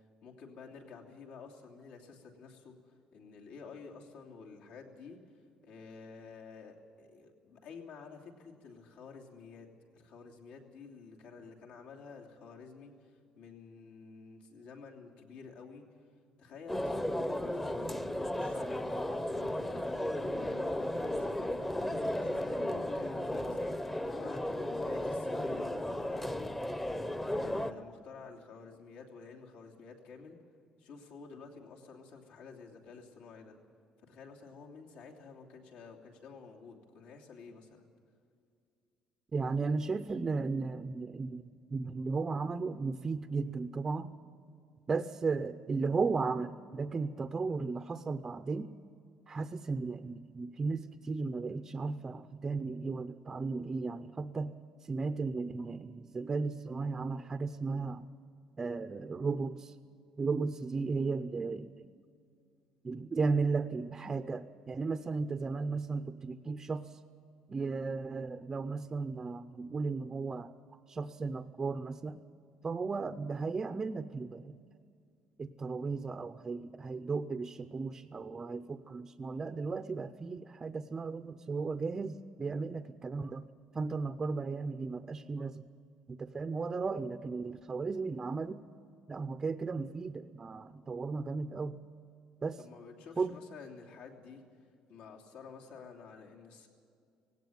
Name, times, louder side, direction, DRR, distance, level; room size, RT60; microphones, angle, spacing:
voice 1, 0.2-5.3 5.6-15.9 16.4-20.2 20.7-21.5 21.9-26.5 27.2-30.4 30.8-33.6 34.0-37.9 92.6-94.4 94.9-96.7, left 5 dB, 80° left, -1 dB, 3.0 m, -51 dB
sound 1, 16.7-27.7, left 1 dB, 10° left, 0.8 m, -34 dB
voice 2, 39.3-44.1 44.9-48.7 49.3-54.5 54.8-58.0 58.6-59.8 60.2-61.8 62.8-67.0 67.5-70.5 70.9-72.2 72.6-74.6 75.4-83.5 83.7-85.7 86.1-88.6 89.1-91.8 92.4-92.6 93.2-93.4, right 4 dB, 20° right, 9 dB, 0.5 m, -35 dB
18.0 x 17.0 x 9.2 m, 2.3 s
cardioid pair, 150°, 2 cm